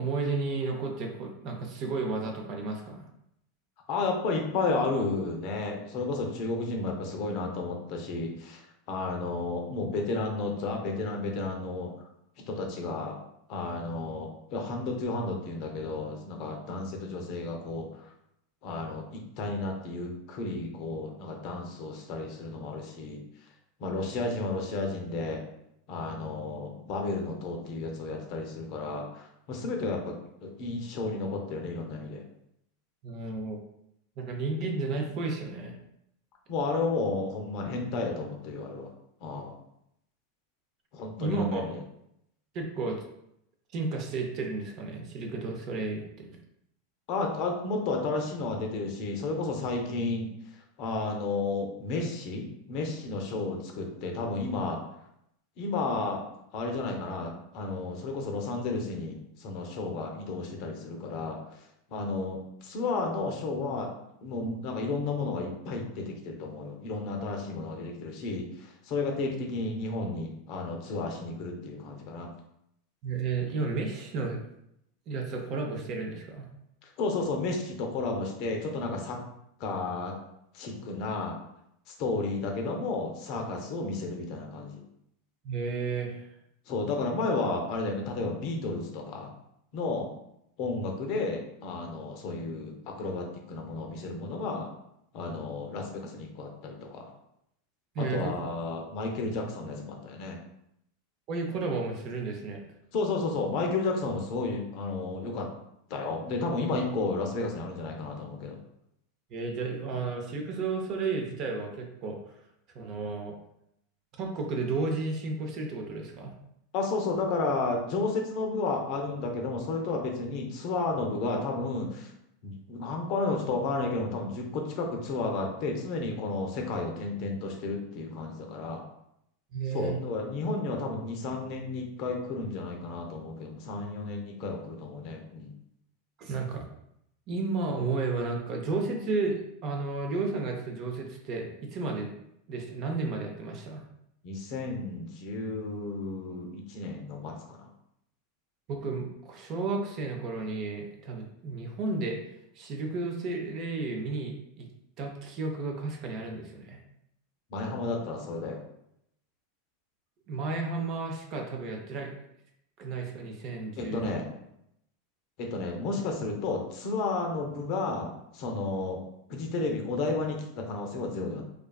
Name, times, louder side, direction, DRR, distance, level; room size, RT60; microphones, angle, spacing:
voice 1, 0.0-3.0 33.0-33.6 34.2-35.7 41.2-41.7 42.5-43.0 43.7-46.4 73.0-74.4 75.1-76.5 85.4-86.2 97.9-98.3 101.3-102.6 109.3-112.2 112.7-113.4 114.2-116.3 129.5-130.0 136.2-136.7 137.3-142.1 142.5-143.8 148.7-152.2 152.6-154.7 155.0-156.8 160.3-162.1 162.8-164.2, right 3 dB, 45° right, 2 dB, 0.5 m, -32 dB
voice 2, 3.9-8.6 8.9-11.9 12.5-13.2 13.5-18.1 18.6-23.2 23.8-25.4 25.9-30.1 30.4-32.2 36.5-38.9 39.2-39.5 40.9-41.8 47.1-50.3 50.8-54.8 55.6-56.2 56.5-61.4 61.9-63.9 64.2-72.3 76.8-79.2 79.6-80.1 80.5-81.3 82.0-84.8 86.7-89.3 89.7-90.1 90.6-94.7 95.1-97.1 98.0-100.4 102.9-105.5 105.9-108.6 116.7-122.1 122.4-128.8 129.7-135.5 144.2-147.7 157.5-158.6 163.8-164.3 165.4-169.0 169.3-171.4, left 3 dB, 55° left, 1 dB, 0.5 m, -32 dB
2.3 x 2.3 x 2.2 m, 0.77 s
hypercardioid pair, 110°, 0 cm